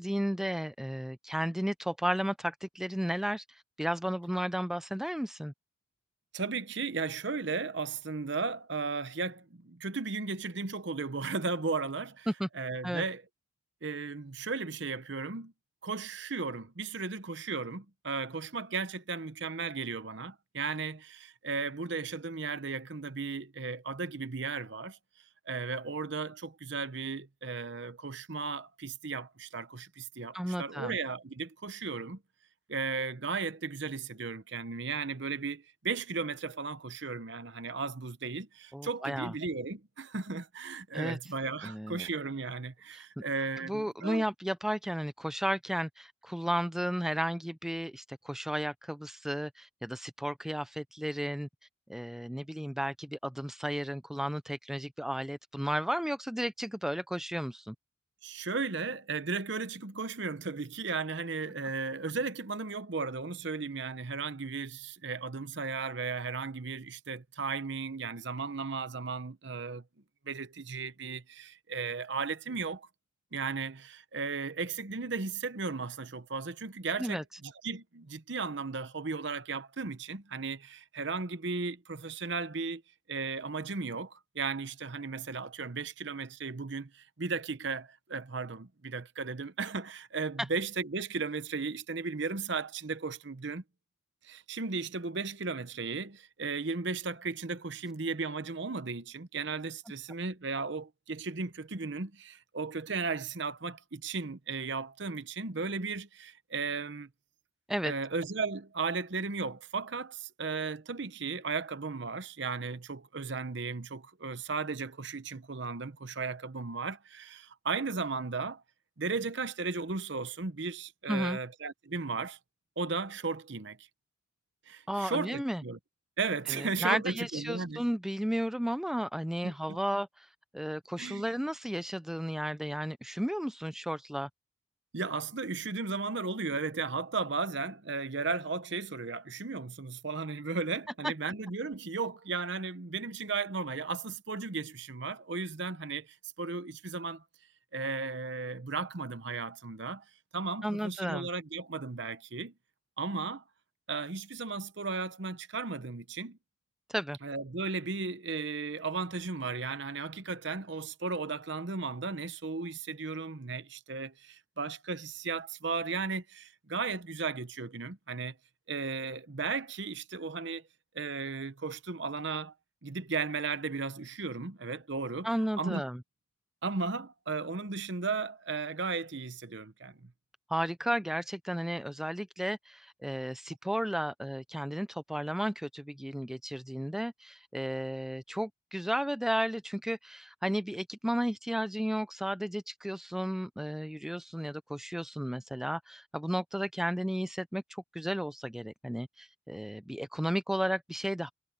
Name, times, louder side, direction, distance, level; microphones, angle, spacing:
voice 1, 0.0-5.5 12.4-12.5 12.8-13.0 30.3-31.0 38.7-39.3 40.9-41.2 41.6-42.1 42.9-43.0 43.7-51.5 51.9-57.7 77.0-77.2 107.7-107.9 121.1-121.4 124.9-125.6 126.5-130.3 130.5-134.3 150.6-151.3 156.9-157.2 175.2-176.0 180.5-201.3, equal, ahead, 0.4 m, -33 dB
voice 2, 6.3-12.3 12.5-13.2 13.8-15.5 15.8-25.0 25.5-32.2 32.7-44.2 58.2-69.8 70.3-72.9 73.3-82.8 83.1-93.6 94.2-107.1 107.8-118.6 119.0-122.4 122.8-123.8 124.7-125.8 126.2-127.8 129.4-129.8 131.0-131.2 134.9-146.1 146.4-147.2 147.7-150.0 150.3-152.5 153.0-153.4 153.9-156.4 157.2-168.3 168.7-170.6 170.9-172.5 172.8-175.3 175.6-175.8 176.6-180.1, right 4 dB, 60° right, 0.9 m, -35 dB
head